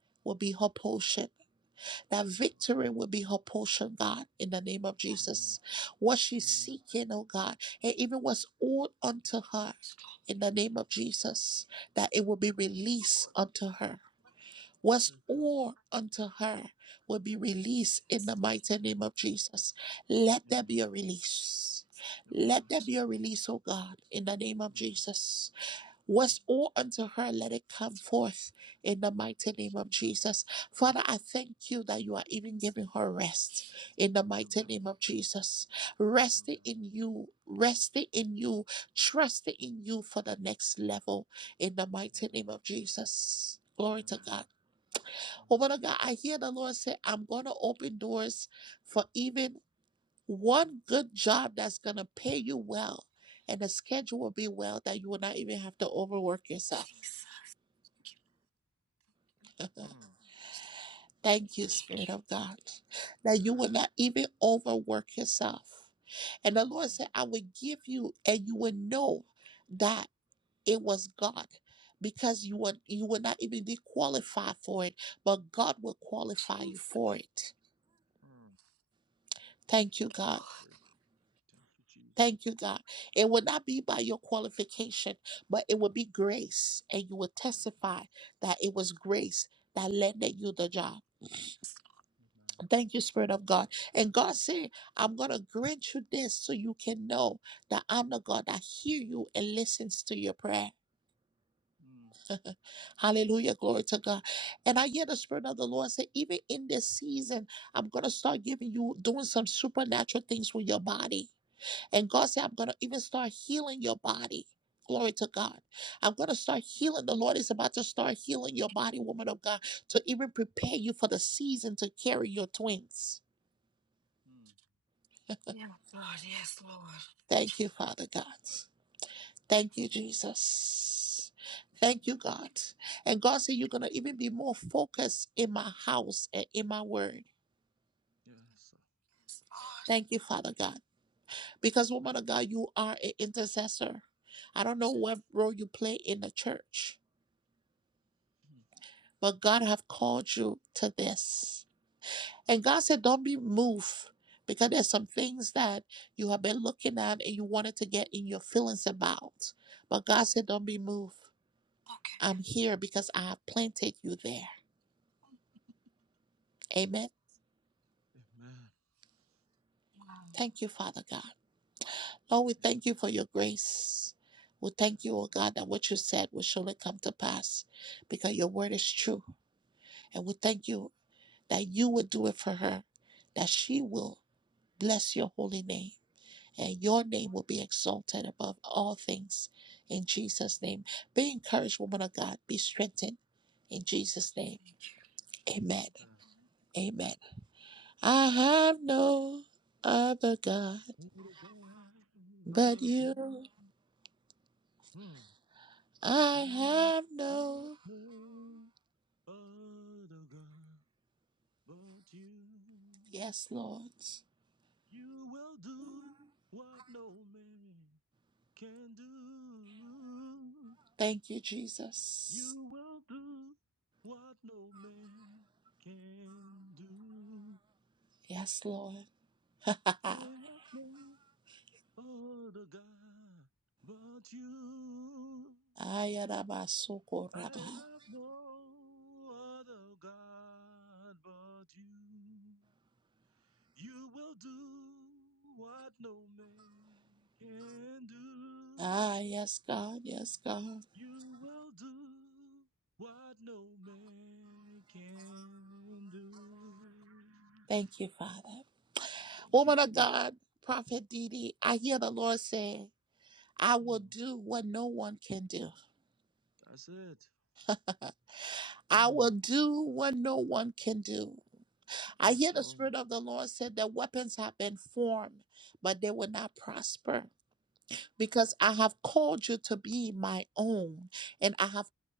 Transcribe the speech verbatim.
will be her portion. That victory will be her portion, God, in the name of Jesus. What she's seeking, oh God, and even what's owed unto her, in the name of Jesus, that it will be released unto her. What's owed unto her will be released in the mighty name of Jesus. Let there be a release. Let there be a release, oh God, in the name of Jesus. What's owed unto her, let it come forth in the mighty name of Jesus. Father, I thank you that you are even giving her rest in the mighty name of Jesus. Resting in you, resting in you, trusting in you for the next level in the mighty name of Jesus. Glory to God. Woman of God, I hear the Lord say, I'm going to open doors for even one good job that's going to pay you well. And the schedule will be well that you will not even have to overwork yourself. Thank you, Spirit of God, that you will not even overwork yourself. And the Lord said, I will give you, and you will know that it was God, because you would you will not even be qualified for it, but God will qualify you for it. Thank you, God. Thank you, God. It will not be by your qualification, but it will be grace, and you will testify that it was grace that landed you the job. Thank you, Spirit of God. And God said, I'm going to grant you this so you can know that I'm the God that hears you and listens to your prayer. Hallelujah. Glory to God. And I hear the Spirit of the Lord say, even in this season, I'm going to start giving you, doing some supernatural things with your body. And God said, I'm going to even start healing your body. Glory to God. I'm going to start healing. The Lord is about to start healing your body, woman of God, to even prepare you for the season to carry your twins. Yes, Lord. Yes, Lord. Thank you, Father God. Thank you, Jesus. Thank you, God. And God said, you're going to even be more focused in my house and in my word. Yes. Thank you, Father God. Because, woman of God, you are an intercessor. I don't know what role you play in the church, but God have called you to this. And God said, don't be moved, because there's some things that you have been looking at and you wanted to get in your feelings about. But God said, don't be moved. Okay. I'm here because I have planted you there. Amen. Amen. Thank you, Father God. Lord, we thank you for your grace. We thank you, oh God, that what you said will surely come to pass, because your word is true. And we thank you that you will do it for her, that she will bless your holy name, and your name will be exalted above all things. In Jesus' name. Be encouraged, woman of God. Be strengthened. In Jesus' name. Amen. Amen. I have no other God but you. I have no other God but you. Yes, Lord. You will do what no man can do. Thank you, Jesus. You will do what no man can do. Yes, Lord. I have no other God but you. I have no other God but you. You will do what no man can do. Ah, yes, God. Yes, God. You will do what no man can do. Thank you, Father. Woman of God, Prophet Didi, I hear the Lord say, I will do what no one can do. That's it. I will do what no one can do. I hear the Spirit of the Lord said that weapons have been formed, but they will not prosper. Because I have called you to be my own, and I have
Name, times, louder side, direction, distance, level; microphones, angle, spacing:
voice 1, 0.3-1.3 1.8-9.8 10.3-14.0 14.4-44.4 44.9-49.6 50.3-56.8 59.6-59.9 60.4-61.0 61.2-65.6 66.1-70.1 70.7-71.5 72.0-76.4 76.9-77.5 79.3-80.4 82.2-89.5 89.8-91.6 92.6-100.7 102.2-111.3 111.6-114.4 114.9-123.2 125.3-125.4 127.3-128.6 129.0-137.2 139.9-140.8 141.3-144.0 144.3-147.0 148.8-149.0 149.2-151.6 152.0-154.1 154.5-161.1 162.2-164.6 166.7-167.1 170.3-171.3 171.8-174.1 174.6-179.2 179.8-180.9 181.5-182.8 183.4-184.1 184.8-185.9 186.2-193.2 193.7-194.6 195.5-196.0 196.7-199.4 199.8-200.9 202.5-203.5 205.6-205.7 206.0-207.8 213.1-214.2 221.0-222.3 228.3-229.0 229.6-230.2 235.8-237.7 248.8-250.8 257.7-258.6 259.0-260.3 260.7-262.9 263.3-265.7 267.6-271.4 271.9-277.3 277.9-278.0 278.4-281.9, right 4 dB, 20° right, 0.3 m, -33 dB
voice 2, 5.2-5.6 6.4-6.8 15.1-15.5 20.4-20.7 22.3-22.7 24.7-24.9 26.1-26.3 34.4-34.7 36.4-36.5 42.1-42.4 43.9-44.3 45.4-45.5 59.8-60.2 61.4-61.8 63.3-63.6 66.6-67.0 78.2-78.6 80.3-80.8 81.5-82.2 87.5-87.6 92.2-92.6 101.8-102.1 116.8-116.9 124.3-124.6 138.3-138.9 148.4-148.8 168.1-168.7 196.0-196.2 201.0-203.7 204.9-205.3 206.3-206.9 207.3-208.7 209.3-210.8 211.7-213.3 214.9-216.2 216.5-218.0 218.6-220.8 222.3-223.6 224.0-225.5 225.8-227.6 230.0-231.2 232.0-233.5 233.8-235.8 237.3-242.7 243.5-249.2 250.9-252.7 253.0-257.9 259.4-260.1 263.8-264.1 266.6-267.3 268.9-269.3 272.2-272.9, right 1 dB, 70° right, 7.2 m, -52 dB
voice 3, 9.8-10.2 13.0-13.3 18.2-18.3 21.9-22.0 22.8-22.9 27.9-28.1 29.6-29.7 32.6-32.7 33.5-33.8 53.3-53.5 56.7-57.5 58.0-58.2 59.4-59.5 60.5-60.7 61.7-62.2 76.3-77.2 78.6-78.7 80.3-80.8 91.6-92.0 125.5-127.1 127.5-127.7 130.3-130.4 139.3-139.9 144.8-145.0 161.9-162.4 165.2-165.4 169.9-170.4 194.6-195.4 195.8-195.9 196.2-196.5, right 10 dB, 85° right, 3.0 m, -46 dB
head